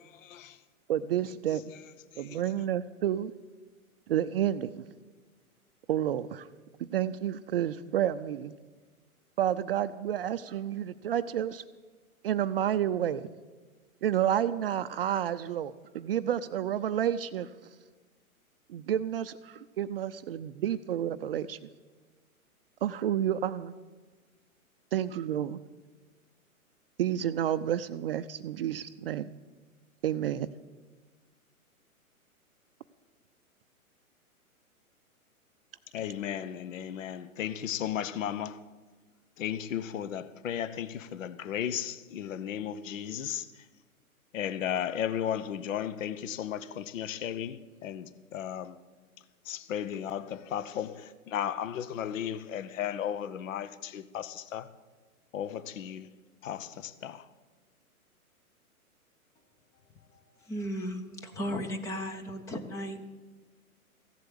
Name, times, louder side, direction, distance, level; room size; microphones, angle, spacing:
voice 1, 0.0-0.6 2.1-2.4 35.9-38.6 39.4-43.7 44.3-48.8 49.4-54.7 55.3-56.1 56.4-57.3, left 9 dB, 60° left, 0.9 m, -35 dB
voice 2, 0.9-1.6 2.2-3.3 4.1-4.9 5.9-6.5 6.8-8.5 9.4-11.6 12.2-13.2 14.0-17.5 18.7-21.7 22.8-23.7 24.9-25.6 27.0-29.3 30.0-30.5, right 10 dB, 45° right, 0.5 m, -30 dB
voice 3, 60.1-63.0, equal, 5° left, 0.5 m, -36 dB
15.0 x 7.7 x 8.5 m
hypercardioid pair, 125°, 43 cm